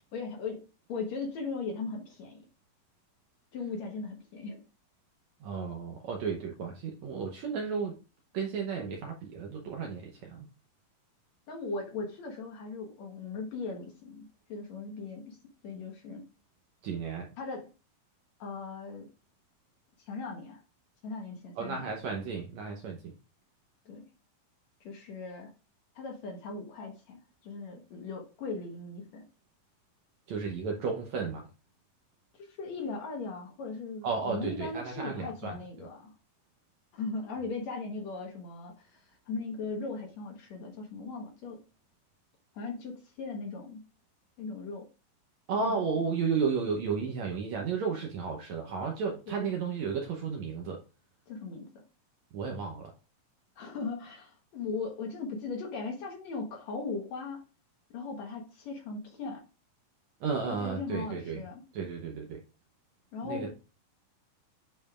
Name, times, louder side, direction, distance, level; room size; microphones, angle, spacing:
voice 1, 0.1-2.4 3.5-4.6 11.5-15.4 15.6-16.2 17.4-17.7 18.4-19.1 20.1-20.6 21.0-21.9 23.9-24.0 24.8-25.5 26.0-29.2 32.4-36.1 36.9-41.6 42.5-43.8 44.4-44.9 45.6-45.9 49.3-49.5 51.3-51.7 53.6-57.5 57.9-59.4 60.4-61.6 63.1-63.5, left 4 dB, 60° left, 2.1 m, -38 dB
voice 2, 5.4-8.0 8.3-10.5 16.8-17.3 21.6-23.1 30.3-31.4 34.0-35.6 45.5-50.8 52.3-52.9 60.2-61.4 61.7-62.4 63.2-63.5, right 5 dB, 70° right, 1.8 m, -33 dB
9.0 x 5.1 x 2.4 m
omnidirectional pair, 4.1 m